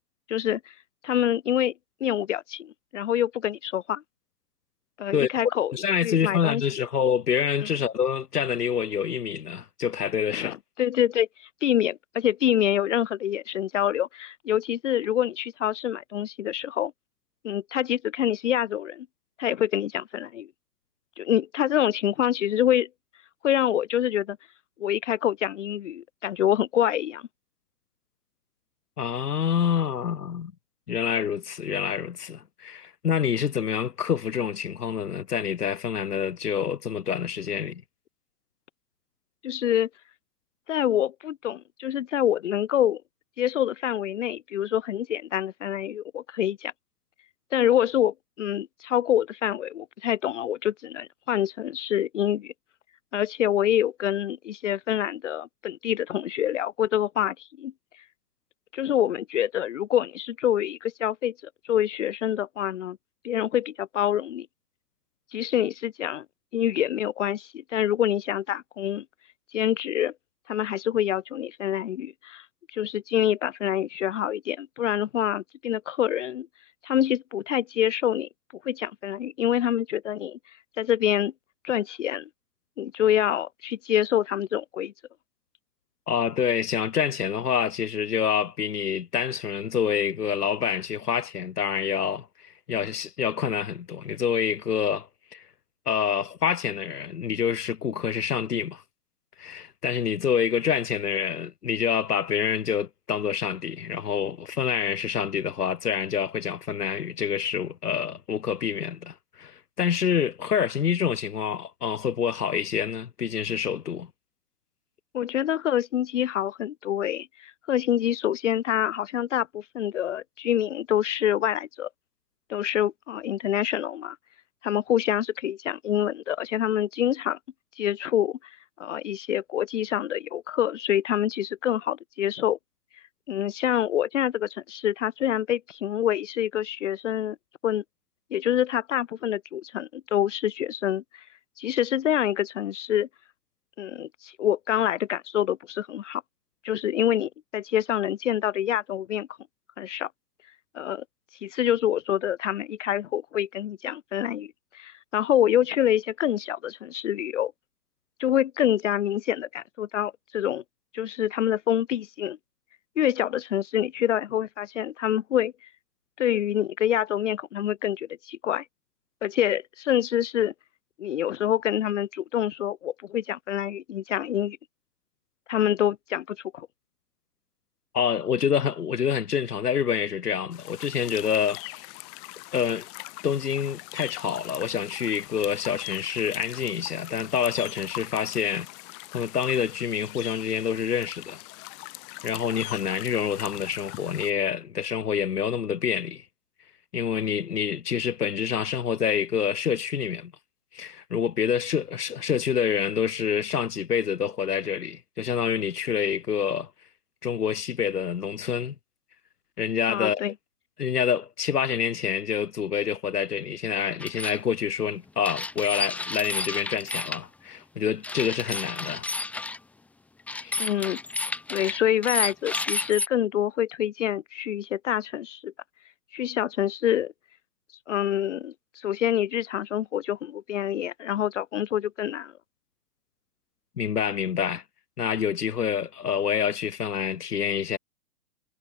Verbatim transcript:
就是他们因为面无表情，然后又不跟你说话，呃，一对，开口我上一次去去买芬兰的时东西，候，别人至嗯，少都站得离我有一米呢，就排队的时候。对对对，避免而且避免有任何的眼神交流，尤其是如果你去超市买东西的时候，嗯，他即使看你是亚洲人，他也会跟你讲芬兰语。就你他这种情况其实是会会让我就是觉得我一开口讲英语，感觉我很怪一样。啊，原来如此，原来如此。那你是怎么样克服这种情况的呢？在你在芬兰的就这么短的时间里。就是在我不懂，就是在我能够接受的范围内，比如说很简单的芬兰语我可以讲，但如果是我嗯超过我的范围，我不太懂了，我就只能换成是英语。而且我也有跟一些芬兰的本地的同学聊过这个话题，就是我们觉得，如果你是作为一个消费者，作为学生的话呢，别人会比较包容你，即使你是讲英语也没有关系。但如果你想打工、兼职，他们还是会要求你芬兰语，就是尽力把芬兰语学好一点，不然的话，这边的客人他们其实不太接受你不会讲芬兰语，因为他们觉得你在这边赚钱，你就要去接受他们这种规则。哦，对，想赚钱的话，其实就要比你单纯作为一个老板去花钱，当然要要要困难很多。你作为一个呃花钱的人，你就是顾客是上帝嘛。但是你作为一个赚钱的人，你就要把别人就当做上帝，然后芬兰人是上帝的话，自然就要会讲芬兰语，这个是呃无可避免的。但是赫尔辛基这种情况，嗯，会不会好一些呢？毕竟是首都。我觉得赫尔辛基好很多诶，赫尔辛基首先它好像大部分的居民都是外来者，都是呃 international 嘛，他们互相是可以讲英文的，而且他们经常接触呃一些国际上的游客，所以他们其实更好的接受。嗯，像我现在这个城市，它虽然被评为是一个学生村，也就是它大部分的组成都是学生，即使是这样一个城市，嗯，其我刚来的感受都不是很好，就是因为你在街上能见到的亚洲面孔很少。呃，其次就是我说的，他们一开口会跟你讲芬兰语，然后我又去了一些更小的城市旅游，就会更加明显的感受到这种就是他们的封闭性。越小的城市，你去到以后会发现他们会对于你一个亚洲面孔，他们会更觉得奇怪，而且甚至是你有时候跟他们主动说我不会讲芬兰语，你讲英语，他们都讲不出口。哦，我觉得很，我觉得很正常，在日本也是这样的。我之前觉得，呃，东京太吵了，我想去一个小城市安静一下，但到了小城市，发现他们当地的居民互相之间都是认识的，然后你很难去融入他们的生活，你也你的生活也没有那么的便利，因为你你其实本质上生活在一个社区里面嘛。如果别的社社社区的人都是上几辈子都活在这里，就相当于你去了一个中国西北的农村，人家啊，的对。人家的七八十年前就祖辈就活在这里，现在你现在过去说啊，我要来来你们这边赚钱了，我觉得这个是很难的。嗯，对，所以外来者其实更多会推荐去一些大城市吧，去小城市，嗯，首先你日常生活就很不便利，然后找工作就更难了。明白明白，那有机会呃我也要去芬兰体验一下。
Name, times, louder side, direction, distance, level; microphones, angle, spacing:
voice 1, 0.3-0.7 1.0-1.7 2.0-4.0 5.0-5.7 6.0-6.8 7.6-7.7 10.3-11.3 11.6-16.9 17.4-19.1 19.4-20.5 21.2-22.9 23.4-24.4 24.8-27.2 39.4-39.9 40.7-43.0 43.4-46.7 47.5-52.5 53.1-57.7 58.7-61.3 61.7-63.0 63.2-64.5 65.3-66.2 66.5-69.0 69.5-70.1 70.5-72.4 72.7-76.5 76.8-78.3 78.6-80.4 80.8-81.3 81.6-82.3 82.8-84.9 115.1-121.9 122.5-124.2 124.6-127.4 127.8-128.4 128.8-132.6 133.3-137.4 137.6-137.8 138.3-141.2 141.6-143.1 143.8-146.2 146.6-149.3 149.8-150.1 150.7-151.0 151.4-157.5 158.2-160.6 160.9-162.4 163.0-165.5 166.2-168.6 169.2-170.5 171.0-174.6 175.5-176.7 209.9-210.3 220.6-221.0 221.5-225.5 226.1-227.1 227.9-232.3, left 11 dB, 50° left, 7.9 m, -26 dB
voice 2, 5.1-10.5 29.0-30.5 30.9-37.8 86.1-95.4 95.9-98.8 99.4-114.1 177.9-181.9 182.5-182.9 183.2-188.7 189.1-191.4 192.2-196.2 196.9-200.3 200.7-206.7 207.2-208.7 209.6-210.2 210.8-219.1 220.3-220.6 233.8-234.6 235.0-237.8, left 8 dB, 75° left, 7.7 m, -27 dB
sound 1, 180.5-194.3, left 40 dB or more, 25° left, 4.3 m, -41 dB
sound 2, 214.0-214.4 215.2-217.2 218.0-219.6 220.3-223.1, left 3 dB, 5° left, 1.7 m, -31 dB
hypercardioid pair, 170°, 47 cm